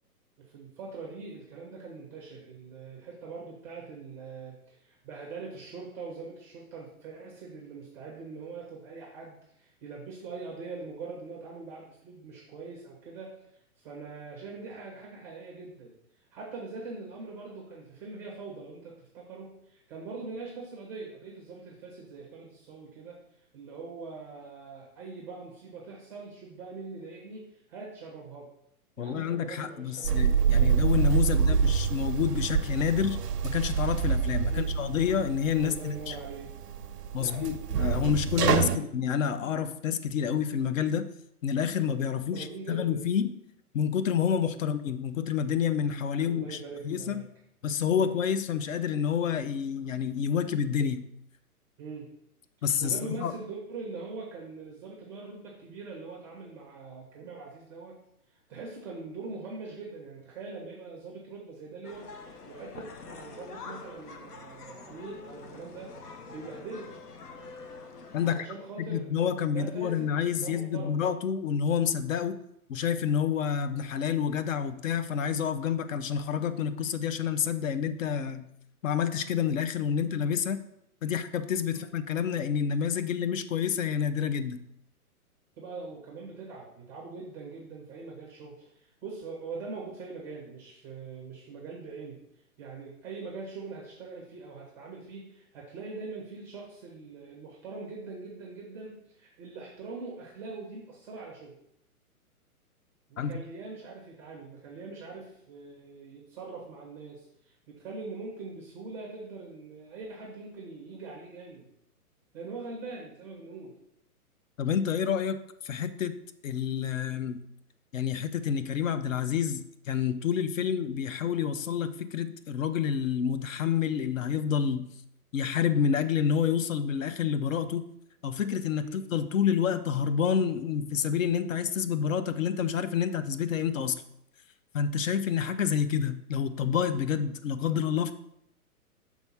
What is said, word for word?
في الفترة دي الكلام ده كان منتشر. ال- الحتة برضو بتاعت ال- بهدلة الشرطة وضابط الشرطة الفاسد اللي مستعد إن هو ياخد أي حد يلبس له أي قضية لمجرد إن هو اتعامل معاه بأسلوب مش كويس أو كده. فأنا شايف إن دي حاجة حاجة حقيقية جدا. حتى بالذات إن الأمر برضو كان في فيلم هي فوضى، لو أنت تفتكروا، كان برضو بيناقش نفس القضية، قضية الضابط الفاسد زي خالد الصاوي كده، اللي هو أي بقى مصيبة تحصل شوف بقى مين مضايقني هات شبابها له. والله يعني كان عندك برضو حق، بس بيشتغل. يعني لو النموذج ده مش موجود بشكل نادر ما كانش اتعرض في الافلام، ما كانش قضيه ان هي الناس الله ينور تناقش. عليك. ده مظبوط. حقيقي. آه، هو مش كل الناس كده. يعني انا اعرف ناس كتير قوي في المجال ده من الاخر ما بيعرفوش محترمين يشتغلوا جدا. فيه من كتر ما هم محترمين، من كتر ما الدنيا من حواليهم الله مش يبارك له كويسه. ويبارك. بس هو كويس فمش قادر ان هو ي- يعني يواكب الدنيا. مم. بس وده بيمثل الصراحه دور اللي هو كان الضابط اللي هو الرتبه الكبيره اللي هو اتعامل مع كريم عبد العزيز دوت. تحسه كان دور مهمش جدا. يعني تخيل لما يبقى ضابط رتبه زي ده لواء، وحته ضابط مثلا آه، عميد او الكلام ده بيبهدله عندك حق علشان في خاطر فكره ان هو كان بيدور ان مركز عايز ضابط يثبت ضابط. براءته وان هو مصدقه وشايف ان هو ابن حلال وجدع وبتاع، فانا عايز اقف جنبك علشان اخرجك من القصه دي عشان انا مصدق ان انت ما عملتش كده من الاخر وان انت لابسها. فدي حاجه بتثبت فعلا كلامنا ان النماذج اللي مش كويسه هي نادره جدا. تبقى وكمان بتتعب، بيتعبوا جدا جدا في اي مجال شغل. بص هو ده موجود في اي مجال، مش في مش في مجال بعينه. يعني اي مجال شغل هتشتغل فيه او هتتعامل فيه هتلاقي دايما فيه الشخص المحترم جدا جدا جدا، اللي احترامه واخلاقه دي مأثرة على شغله، عندك مخلياه مش عارف يتعامل، مخلياه مش عارف آه، يتصرف مع الناس، بتخلي ان ممكن بسهولة تقدر ان اي حد ممكن يجي عليه جامد، لان هو غلبان زي ما بنقول. طب انت ايه رأيك في حتة ال يعني حتة ان كريم عبد العزيز كان طول الفيلم بيحاول يوصل لك فكرة الراجل المتحمل اللي هيفضل يحارب من اجل ان هو يوصل بالاخر لبراءته، او فكرة انك تفضل طول الوقت هربان في سبيل ان انت عايز تثبت براءتك اللي انت مش عارف ان انت هتثبتها امتى اصلا. فانت شايف ان حاجة زي كده لو اتطبقت بجد لا قدر الله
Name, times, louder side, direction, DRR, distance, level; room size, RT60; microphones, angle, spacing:
voice 1, 0.4-23.2 23.5-28.5 29.0-30.7 31.3-31.6 34.5-34.7 35.6-36.5 37.2-37.5 38.6-38.9 42.3-43.0 44.5-44.6 46.1-47.2 48.0-48.1 51.8-52.1 52.8-58.0 58.5-62.1 62.5-66.9 68.2-69.2 69.5-70.1 70.4-70.9 79.9-80.0 81.1-81.2 81.7-81.8 85.6-92.2 92.6-101.6 103.1-111.7 112.3-113.7 128.8-129.0, right 4 dB, 5° right, -1 dB, 0.4 m, -42 dB
voice 2, 29.0-33.2 33.4-36.2 37.1-41.1 41.4-43.3 43.7-46.6 46.8-47.3 47.6-51.1 52.6-53.3 68.1-68.5 68.8-72.4 72.7-78.5 78.8-80.6 81.0-84.6 103.2-103.3 114.6-115.4 115.6-116.1 116.4-117.4 117.9-124.9 125.3-127.8 128.2-134.0 134.7-138.1, left 8 dB, 60° left, 11 dB, 0.6 m, -28 dB
sound 1, 30.0-38.8, right 7 dB, 85° right, 0.6 m, -27 dB
sound 2, 61.8-68.4, left 4 dB, 80° left, 1.0 m, -45 dB
6.1 x 3.6 x 5.6 m, 0.76 s
hypercardioid pair, 135°, 45 cm